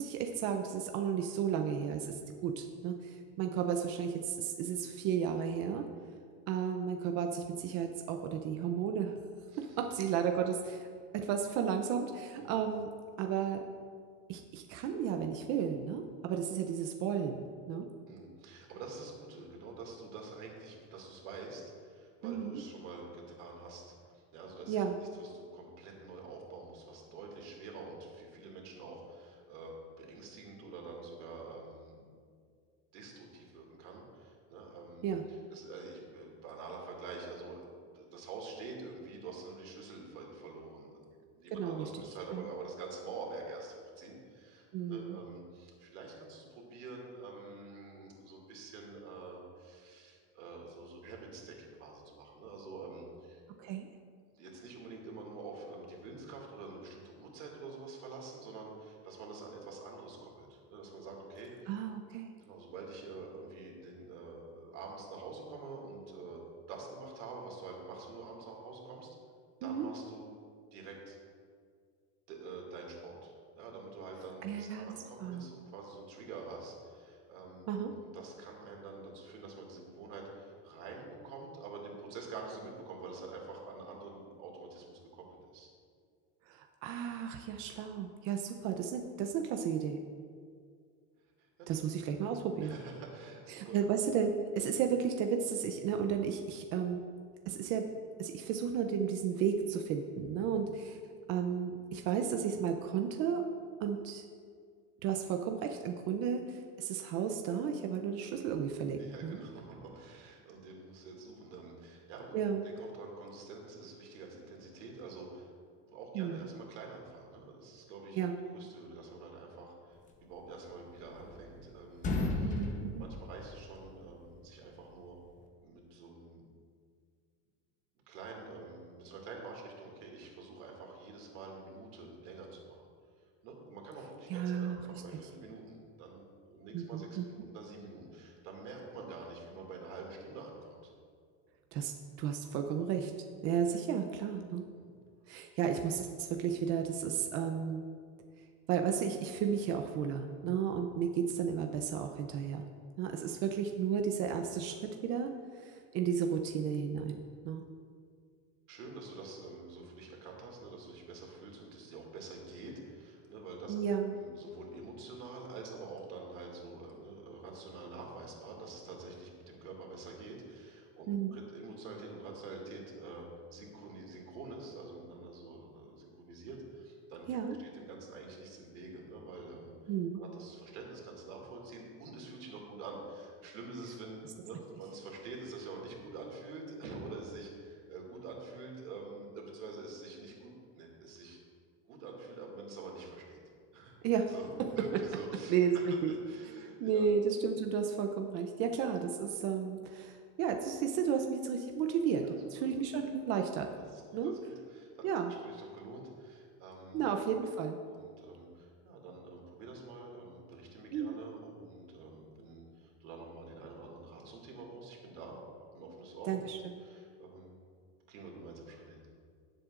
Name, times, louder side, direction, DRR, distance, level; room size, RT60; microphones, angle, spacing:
voice 1, 0.0-5.8 6.5-9.1 9.8-10.9 11.1-12.9 13.2-13.6 14.3-17.9 22.2-22.6 24.7-24.9 35.0-35.2 41.5-41.9 42.3-42.5 44.7-45.2 53.6-53.9 61.7-62.3 69.6-69.9 74.4-74.9 75.2-75.5 77.7-77.9 86.5-90.0 91.7-92.7 93.5-97.0 97.5-97.9 98.2-101.0 101.3-103.5 103.8-104.2 105.0-109.4 112.3-112.6 116.1-116.5 118.1-118.3 122.4-123.0 134.3-134.8 136.7-137.2 141.7-143.1 143.4-144.6 145.3-147.8 148.7-152.6 153.0-155.3 155.6-157.6 163.7-164.2 171.1-171.4 177.3-177.6 179.9-180.2 194.0-194.3 195.5-196.1 196.8-203.7 204.1-204.3 205.0-205.3 206.9-207.8 210.9-211.1 216.3-216.6, right 7 dB, 45° right, 4 dB, 0.6 m, -33 dB
voice 2, 9.5-9.8 12.3-12.5 18.1-32.0 32.9-35.1 35.5-41.0 41.4-53.4 53.7-53.8 54.3-61.7 62.4-69.2 69.6-70.3 70.7-71.2 72.3-85.7 91.4-92.0 92.6-93.8 108.9-115.5 115.8-118.2 118.5-122.6 123.0-125.2 125.6-126.4 128.1-132.8 133.4-140.9 144.7-144.9 158.7-163.7 164.1-173.3 173.5-179.8 180.1-191.4 191.9-193.4 193.7-194.0 194.3-195.8 196.3-197.1 202.2-203.1 203.9-204.9 205.4-207.1 207.9-215.4 215.7-216.5 216.8-217.5 218.1-219.0, right 3 dB, 85° right, 0 dB, 2.4 m, -47 dB
sound 1, 120.8-121.6 121.9-124.1, left 2 dB, 20° left, 0.9 m, -35 dB
17.0 x 7.7 x 2.5 m, 2.1 s
cardioid pair, 160°, 36 cm